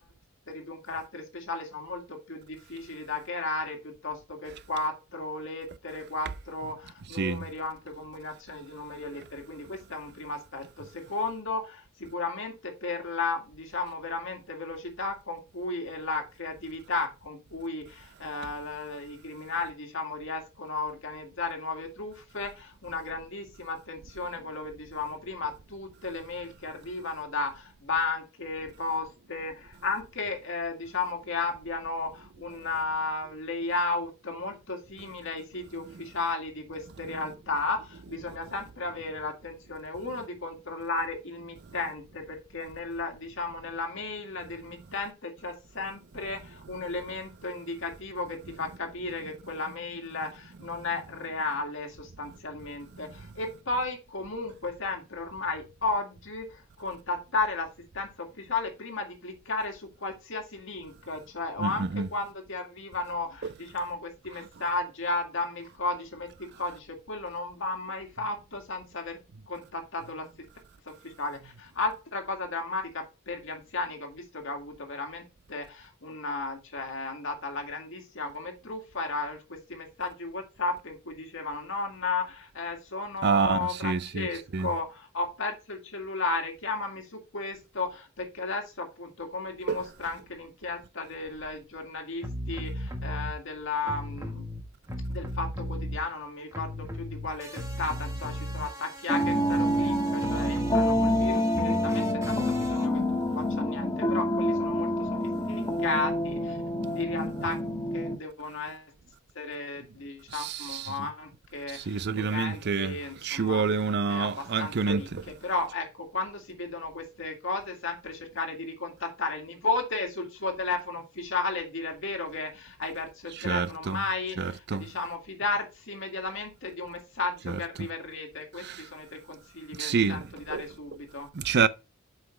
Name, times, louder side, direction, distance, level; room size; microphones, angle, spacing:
voice 1, 0.5-69.2 69.5-70.3 70.9-94.4 95.1-106.6 106.9-107.6 107.9-108.9 109.4-131.3, left 3 dB, 65° left, 2.1 m, -34 dB
voice 2, 61.6-62.1 83.2-84.3 84.5-84.7 89.7-89.8 110.3-110.9 111.7-113.0 113.2-115.2 123.4-124.0 124.4-124.9 128.7-128.8 129.8-130.2 130.5-130.6 131.3-131.7, right 5 dB, 55° right, 0.5 m, -27 dB
sound 1, 92.2-93.3 93.8-96.2 96.5-102.9, equal, 15° right, 1.4 m, -36 dB
sound 2, 99.1-108.2, equal, 20° left, 1.3 m, -27 dB
7.8 x 5.8 x 3.3 m
head